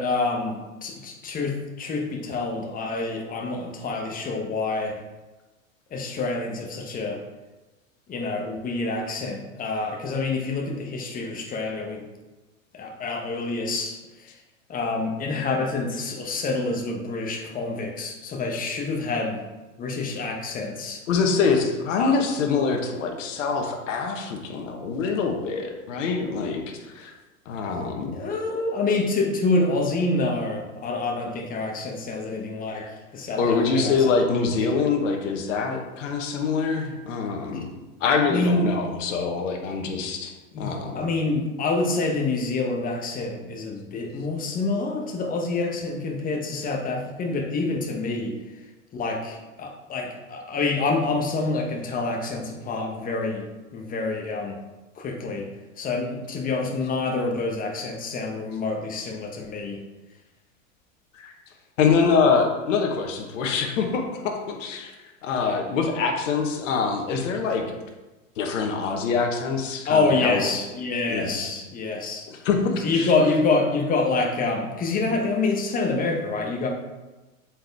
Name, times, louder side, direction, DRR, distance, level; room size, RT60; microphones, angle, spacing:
voice 1, 0.0-4.9 5.9-7.2 8.1-12.0 12.7-14.3 14.7-19.4 19.8-21.0 21.9-22.1 28.1-32.8 33.1-33.9 37.5-37.6 38.2-38.7 40.5-48.3 48.9-53.4 53.7-54.6 55.0-55.5 55.8-59.8 69.9-72.2 72.8-76.7, left 3 dB, 20° left, 1 dB, 1.2 m, -27 dB
voice 2, 21.1-26.6 26.9-27.1 27.5-28.2 32.7-32.9 33.4-37.7 38.0-40.3 40.6-41.1 61.2-61.3 61.8-64.9 65.2-67.8 68.4-70.5 71.1-71.3 72.3-73.1, left 5 dB, 65° left, 2 dB, 1.4 m, -24 dB
7.5 x 4.7 x 3.5 m, 1.1 s
hypercardioid pair, 115°, 41 cm